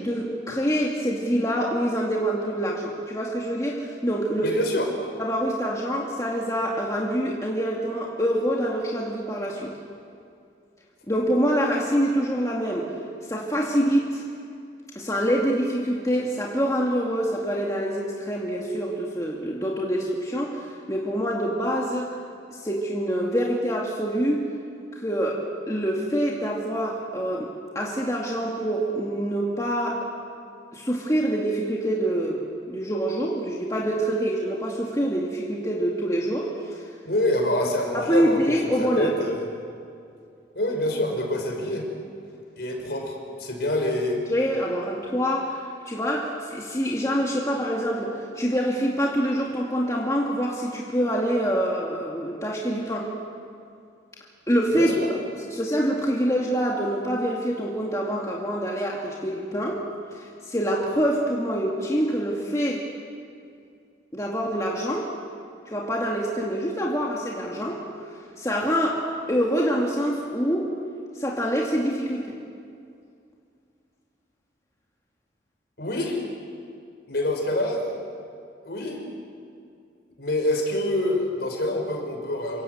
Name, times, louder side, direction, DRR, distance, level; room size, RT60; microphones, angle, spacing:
voice 1, 0.0-4.5 5.2-9.7 11.1-12.9 13.3-14.2 14.9-22.1 22.6-24.4 24.9-30.0 30.7-36.9 37.9-39.1 44.3-53.1 54.5-55.2 55.5-59.8 60.1-62.8 64.1-65.1 65.7-67.8 68.4-70.7 71.1-72.3, equal, 15° left, -3 dB, 2.4 m, -26 dB
voice 2, 4.4-4.9 37.0-39.4 40.5-41.9 42.6-44.2 54.8-55.1 75.8-76.2 77.1-78.0 78.6-79.0 80.2-82.6, left 1 dB, 55° left, 2 dB, 5.6 m, -26 dB
28.0 x 26.0 x 8.1 m, 2.4 s
head